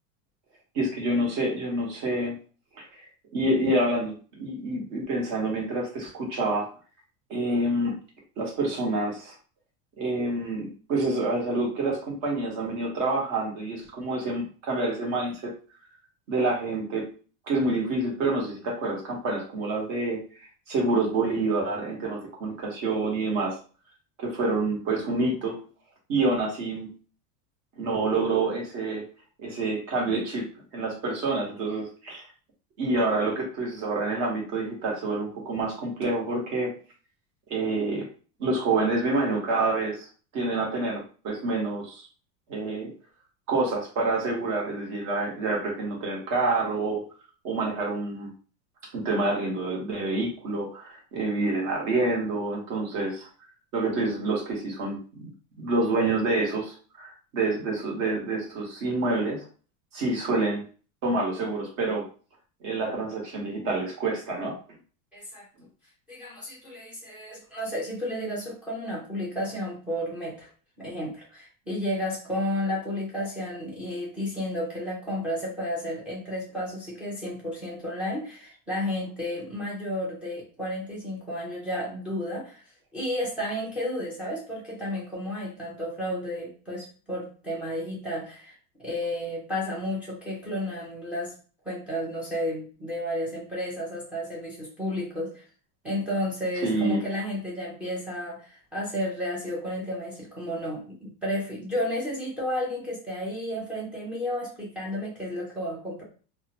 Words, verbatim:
Y es que yo no sé, yo no sé, y, y hablando y, y- y pensando mientras te escuchaba, em, las personas, em, pues es, es algo que las compañías han venido trabajando y es como ese, cambiar ese mindset de la gente, que es muy difícil, pero no sé si te acuerdas campañas como las de Seguros Bolívar en temas de comunicación y demás, que fueron pues un hito y aún así no logró ese, ese cambio de chip en las personas. Entonces, y ahora lo que tú dices, ahora en el ámbito digital se vuelve un poco más complejo porque eh, los jóvenes, me imagino, cada vez tienden a tener pues menos eh, cosas para asegurar, es decir, ya, ya prefieren no tener carro o manejar un, un tema de arriendo de, de vehículo, eh, vivir en arriendo, entonces lo que tú dices, los que sí son los dueños de esos, de, de esos, de, de estos inmuebles, sí suelen tomar los seguros, pero eh, la transacción digital les cuesta, ¿no? Exacto. Digamos, si tú le dices, no sé, si tú le llegas con una publicación por Meta, ejemplo, y llegas con la publicación y diciendo que la compra se puede hacer en tres pasos y que es cien por ciento online, la gente mayor de cuarenta y cinco años ya duda. Y está bien que dude, ¿sabes? Porque también como hay tanto fraude, pues por tema digital, eh, pasa mucho que clonan las cuentas, no sé, de varias empresas hasta de servicios públicos. Entonces, como Sí, que la gente ya empieza a ser reacio con el tema de decir, como no, prefi- yo necesito a alguien que esté ahí enfrente mío explicándome qué es lo que voy a comprar.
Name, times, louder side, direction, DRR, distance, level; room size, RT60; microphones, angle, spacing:
voice 1, 0.7-2.4 2.8-2.9 3.3-6.7 7.3-8.0 8.4-9.3 10.0-15.5 16.3-17.1 17.5-20.2 20.7-23.6 24.2-25.6 26.1-26.9 27.8-29.1 29.4-32.3 32.8-36.8 37.5-38.1 38.4-40.1 40.3-42.1 42.5-42.9 43.5-47.0 47.4-48.3 48.9-53.3 53.7-55.3 55.6-59.4 59.9-60.6 61.0-62.0 62.6-64.6 96.6-97.0, right 2 dB, 45° right, -1 dB, 1.0 m, -27 dB
voice 2, 65.1-65.5 66.1-70.5 70.8-82.6 82.9-88.5 88.8-91.4 91.6-95.4 95.8-106.0, left 1 dB, 5° right, -5 dB, 0.4 m, -32 dB
2.6 x 2.1 x 2.7 m, 0.38 s
supercardioid pair, 165°, 41 cm